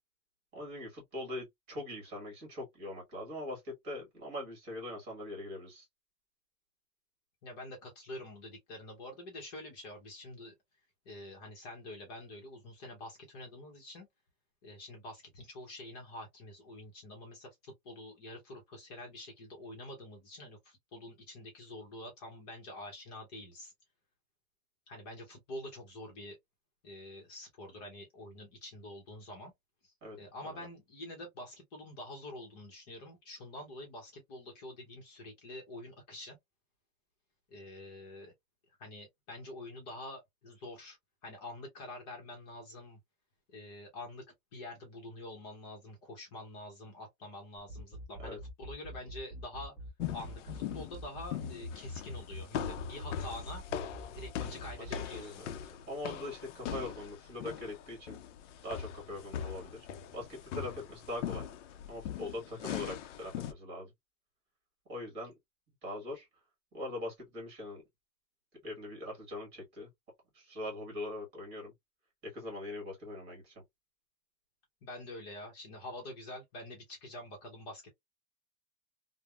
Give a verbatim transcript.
Ama dediğim gibi futbolda çok iyi yükselmek için çok iyi olmak lazım ama baskette normal bir seviyede oynasan da bir yere girebilirsin. Ya ben de katılıyorum bu dediklerine bu arada. Bir de şöyle bir şey var. Biz şimdi e, hani sen de öyle ben de öyle uzun sene basket oynadığımız için e, şimdi basketin çoğu şeyine hakimiz oyun içinde. Ama mesela futbolu yarı profesyonel bir şekilde oynamadığımız için hani futbolun içindeki zorluğa tam bence aşina değiliz. Hani bence futbol da çok zor bir e, spordur hani oyunun içinde olduğun zaman. Evet, E, ama öyle. ben yine de basketbolun daha zor olduğunu düşünüyorum. Şundan dolayı basketboldaki o dediğim sürekli oyun akışı e, hani bence oyunu daha zor. Hani anlık karar vermen lazım. E, anlık bir yerde bulunuyor olman lazım. Koşman lazım, atlaman lazım, zıplaman. Hani Evet. futbola göre bence daha anlık. Futbolda daha e, keskin oluyor. Mesela bir hatana direkt maçı Maç kaybedebiliyorsun. bitebiliyor. Ama onda işte kafa yorgunluğu, full gerektiği için daha çok kafa yorgunluğu olabilir. Baskette telafi etmesi daha kolay. Ama futbolda takım olarak telafi etmesi lazım. O yüzden daha zor. Bu arada basket demişken benim de bir artık canım çekti. Şu sıralar hobi olarak oynuyorum. Yakın zamanda yeni bir basket oynamaya gideceğim. Ben de öyle ya. Şimdi havada güzel. Ben de bir çıkacağım bakalım basket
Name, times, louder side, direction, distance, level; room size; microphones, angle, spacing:
voice 1, 0.5-5.9 30.0-30.2 30.4-30.7 48.2-48.4 54.7-55.5 55.9-58.2 58.6-59.9 60.1-61.5 61.9-63.9 64.9-65.3 65.8-66.3 66.7-67.8 68.6-69.9 70.3-71.7 72.2-73.6, left 1 dB, 25° right, 1.4 m, -42 dB
voice 2, 7.4-10.5 11.0-14.1 14.6-23.7 24.9-26.4 26.8-29.5 29.8-36.4 37.5-38.3 38.8-43.0 43.5-44.2 44.5-49.7 50.1-53.6 54.1-55.3 74.8-77.9, left 1 dB, 30° left, 0.8 m, -47 dB
sound 1, 47.7-55.0, equal, 10° left, 1.0 m, -44 dB
sound 2, 50.0-63.5, left 9 dB, 70° left, 0.5 m, -41 dB
3.2 x 2.0 x 2.2 m
supercardioid pair, 175°, 38 cm